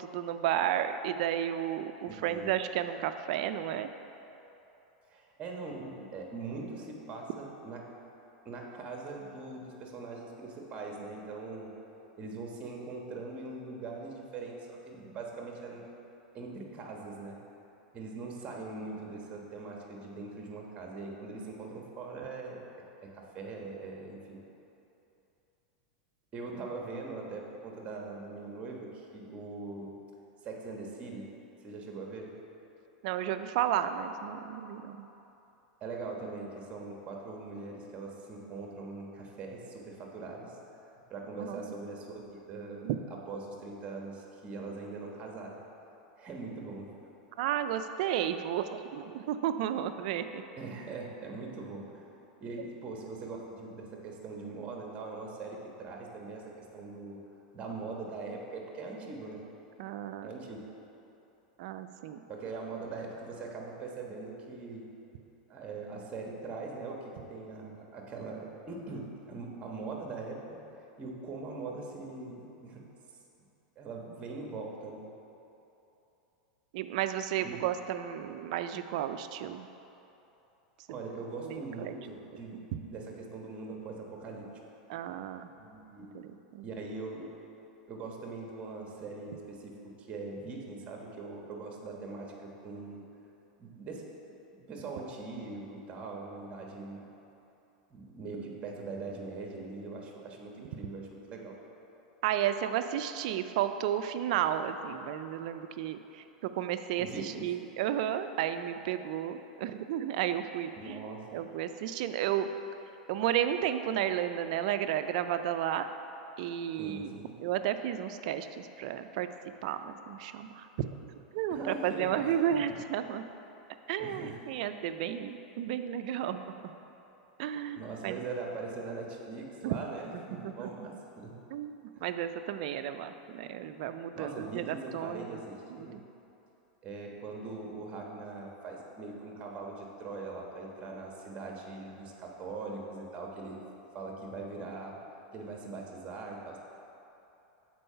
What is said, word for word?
tudo no bar, e daí o, o Friends acho que é no café, não é? É, não, é, muito se passa na, na casa do- dos personagens principais, né? Então, eles vão se encontrando em lugares diferentes, só que basicamente é entre casas, né? Eles não saem muito dessa temática de dentro de uma casa. E aí, quando eles se encontram fora, é, é café, é, enfim. Eu tava vendo, até por conta da, da minha noiva, que o Sex and the City, você já chegou a ver? Não, eu já ouvi falar, mas não, não vi não. É legal também, que são quatro mulheres que elas se encontram em cafés superfaturados para conversar Nossa. sobre a sua vida após os trinta anos que elas ainda não casaram. É muito bom. Ah, gostei, vou vou ver. É, é muito bom. E aí, pô, se você gosta de- dessa questão de moda e tal, é uma série que traz também essa questão do, da moda da época, é porque é antigo, né? É Ah, antigo. ah, sim. Só que aí a moda da época você acaba percebendo que é, a série traz, né, o que, que tem a- aquela a, a moda da época e o como a moda se ela vem em volta, né? E, mas você gosta mais de qual estilo? Você Olha, eu é gosto meio eclético. muito de, dessa questão do mundo pós-apocalíptico. Ah, E, e interessante. aí eu, eu gosto também de uma série em específico que é Viking, sabe? Que eu, eu gosto da temática com desse pessoal antigo e tal, uma idade meio que perto da Idade Média, e eu acho, acho muito incrível, acho muito legal. Ah, essa eu assisti, faltou o final, assim, mas eu lembro que, que eu comecei a O Vikings? assistir, aham, aí me pegou, aí eu fui, Nossa. eu fui assistindo. Eu, eu morei um tempo na Irlanda, né? Ela é gra- gravada lá, Sim, e eu sim. até fiz uns castings pra participar, mas não me chamaram, pra Ah, que fazer uma legal. figuração. Ia ser bem, bem legal. Nossa, Mas, mas era aparecer na Netflix lá, né? Mó massa. mas essa também era massa, né? Ele vai Nossa, mudando de Vikings eu parei de gerações, tudo. assistir é, quando o Ragnar faz meio que um cavalo de Troia lá para entrar na cidade dos católicos e tal, que ele fala que vai virar, que ele vai se batizar e tal.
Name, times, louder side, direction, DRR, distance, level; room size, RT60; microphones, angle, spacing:
voice 1, 0.0-3.9 33.0-35.1 41.3-41.7 42.8-43.0 47.4-50.4 59.8-60.3 61.6-62.2 76.7-79.7 81.4-81.9 82.5-82.6 84.9-85.5 86.0-86.7 102.2-111.0 111.3-112.5 113.1-115.9 116.4-117.1 117.4-119.3 119.6-120.9 121.3-123.2 123.9-126.4 127.4-128.2 129.6-129.8 130.3-130.7 131.5-135.4 135.7-136.0, right 10 dB, 60° right, 10 dB, 0.4 m, -33 dB
voice 2, 2.1-2.5 5.1-8.0 8.4-11.8 12.2-15.8 16.3-17.5 17.9-22.6 23.0-24.4 26.3-29.9 30.4-31.3 31.6-32.3 35.8-40.6 41.1-45.6 46.2-47.0 50.6-52.1 52.4-57.2 57.5-59.5 60.2-60.6 62.3-64.9 65.5-70.6 71.0-72.8 73.8-75.1 77.4-77.6 80.9-84.6 85.6-86.3 86.6-87.3 87.9-93.1 93.6-94.1 94.5-97.0 97.9-101.6 107.0-107.5 110.8-111.4 116.8-117.3 121.5-122.8 124.0-124.6 127.8-131.4 132.0-132.1 134.1-136.0 136.8-143.6 143.9-145.0 145.3-146.6, right 3 dB, 30° right, 0 dB, 1.2 m, -41 dB
6.8 x 4.6 x 5.5 m, 3.0 s
hypercardioid pair, 120°, 4 cm